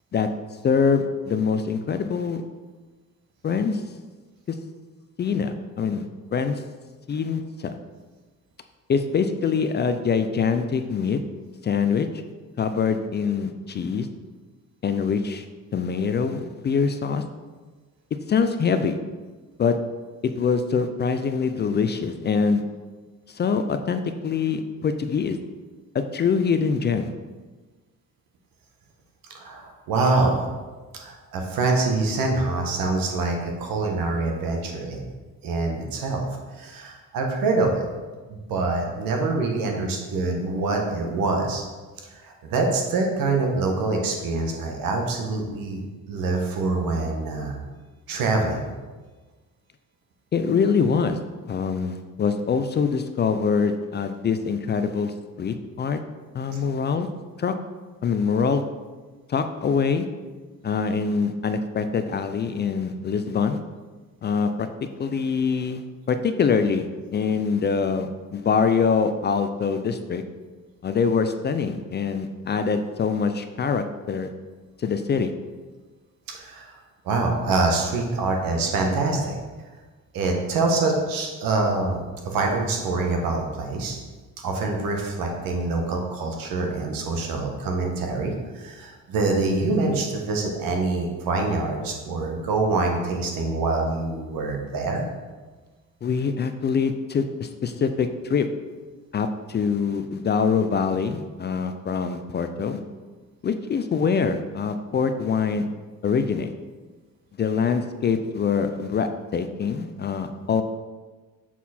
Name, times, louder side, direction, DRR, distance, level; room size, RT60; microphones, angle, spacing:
voice 1, 0.6-2.4 3.4-3.8 4.5-4.6 5.2-6.6 7.1-7.7 8.9-11.2 11.6-12.1 12.6-14.1 14.8-15.5 15.7-17.2 18.3-19.0 19.6-19.8 20.2-22.6 23.3-25.4 25.9-27.1 50.3-51.2 51.5-56.0 56.3-57.1 57.4-57.5 58.0-58.6 59.3-60.1 60.6-63.6 64.2-64.7 65.0-70.2 70.8-74.3 74.8-75.3 96.0-98.5 99.1-102.8 103.4-105.7 106.0-106.5 107.4-110.6, left 5 dB, 30° left, 8 dB, 0.4 m, -24 dB
voice 2, 29.3-30.5 31.0-35.0 35.4-36.2 36.5-37.9 38.3-41.7 42.1-45.8 46.1-47.6 48.1-48.6 76.3-76.7 77.0-79.4 80.1-82.0 82.2-84.0 84.4-95.0, right 3 dB, 85° right, 2 dB, 1.1 m, -25 dB
7.3 x 4.2 x 4.2 m, 1.3 s
cardioid pair, 130°, 34 cm